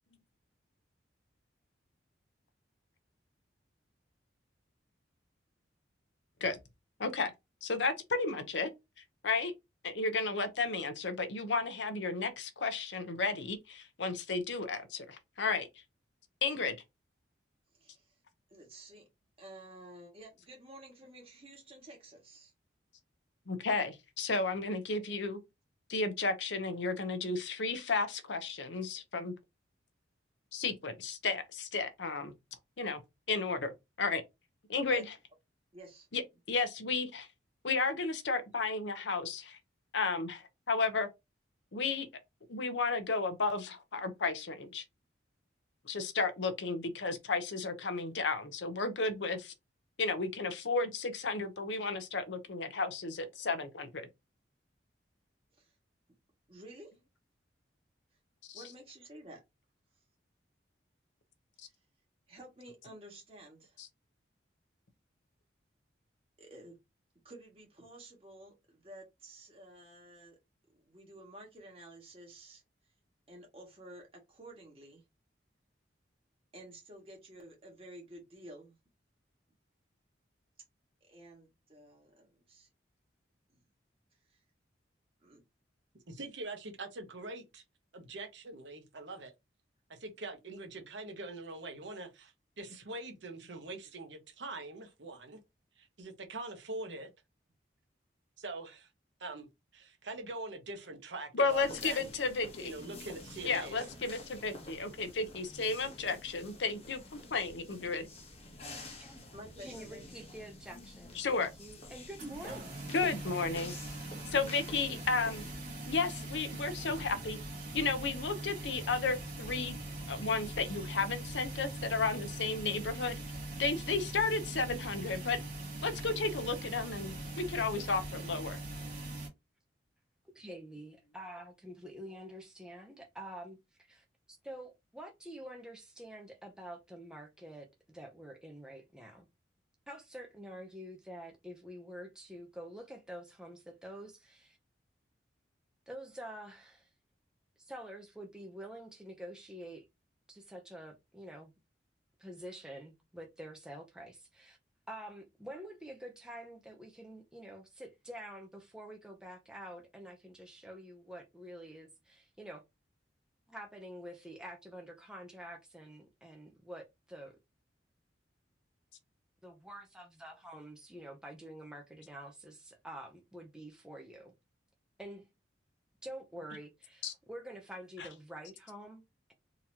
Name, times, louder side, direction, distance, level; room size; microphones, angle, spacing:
voice 1, 7.0-7.3 7.6-8.7 9.2-9.5 9.8-15.7 16.4-16.8 23.5-25.4 25.9-29.3 30.5-32.3 32.8-33.0 33.3-33.7 34.0-34.2 34.7-35.0 36.1-36.2 36.5-37.3 37.6-39.6 39.9-41.1 41.7-42.1 42.5-44.8 45.9-49.5 50.0-54.1 58.5-58.6 63.8-63.9 101.4-102.7 103.4-107.0 107.3-108.1 111.1-111.5 112.9-113.7 114.3-115.5 115.9-117.4 117.7-119.8 120.1-123.2 123.6-125.4 125.8-128.6 177.0-177.1, left 4 dB, 80° left, 0.7 m, -33 dB
voice 2, 17.7-18.1 18.5-19.0 19.4-22.5 34.9-35.0 35.7-36.1 55.6-55.7 56.5-56.9 58.5-59.4 62.3-63.8 66.4-66.8 67.2-70.4 70.7-72.6 73.3-75.0 76.5-78.8 81.0-82.7 83.5-83.6 84.3-84.4 85.2-85.4 109.3-110.2, right 1 dB, 30° right, 1.6 m, -52 dB
voice 3, 86.1-87.6 87.9-89.3 89.9-95.4 95.8-97.1 98.4-98.9 99.2-99.5 99.7-102.1 102.6-103.8, right 2 dB, 80° right, 1.1 m, -43 dB
sound 1, 101.5-115.5, left 2 dB, 35° left, 0.9 m, -50 dB
voice 4, 109.6-113.1 130.3-139.3 139.9-144.6 145.9-146.9 147.6-149.9 150.3-151.5 152.2-154.6 154.9-162.6 163.5-167.3 169.4-174.3 175.0-175.3 176.0-179.0, right 1 dB, 5° right, 0.6 m, -48 dB
sound 2, 112.2-129.3, right 2 dB, 50° right, 1.7 m, -42 dB
3.9 x 2.9 x 2.8 m
head